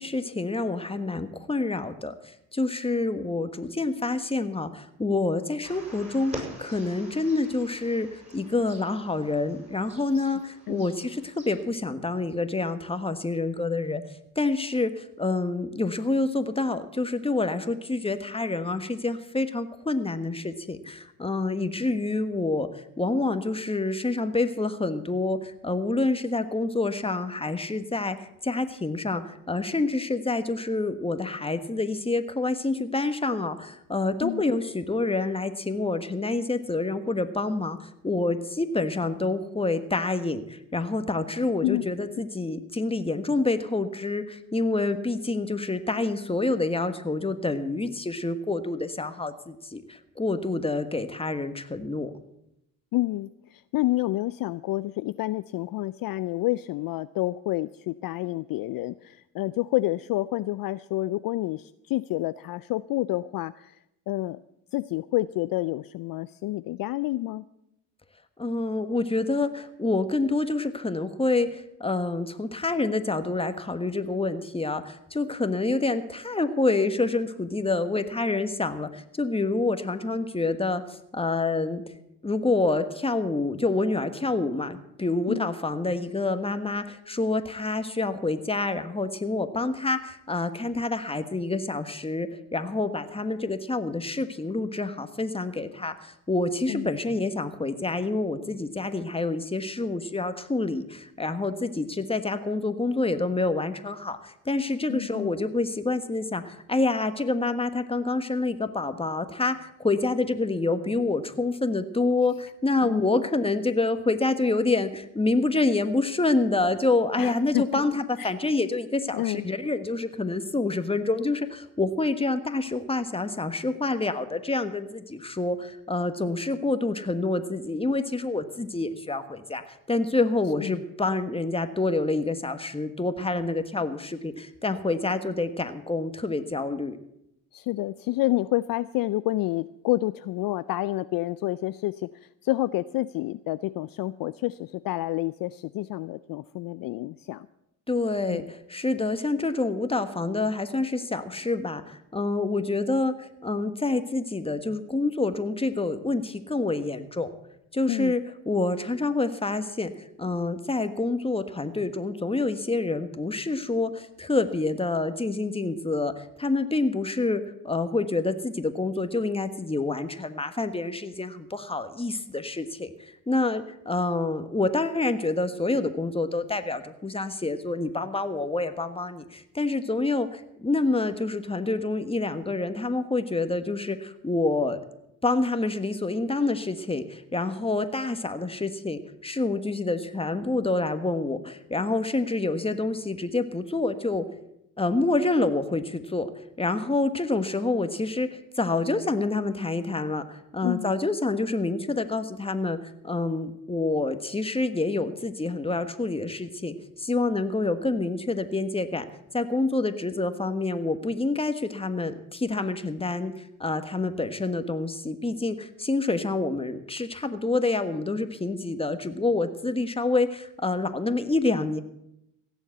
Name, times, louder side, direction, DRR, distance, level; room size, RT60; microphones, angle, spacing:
voice 1, 0.0-14.0 14.3-52.1 68.4-81.8 82.2-137.0 147.9-157.3 157.7-184.8 185.2-194.2 194.8-202.8 203.0-209.1 209.3-221.8, left 3 dB, 15° left, 9 dB, 1.4 m, -27 dB
sound 1, 5.6-11.6, right 1 dB, 15° right, 6.2 m, -44 dB
voice 2, 52.9-63.8 64.1-64.4 64.7-67.4 85.3-85.5 96.7-96.9 104.9-105.3 112.8-113.2 117.2-117.7 118.2-118.3 119.1-119.5 130.6-130.8 137.5-147.5 148.3-148.4 157.9-158.1 200.6-200.9, left 17 dB, 55° left, 15 dB, 0.5 m, -29 dB
16.5 x 7.2 x 7.9 m, 0.82 s
supercardioid pair, 60°, 41 cm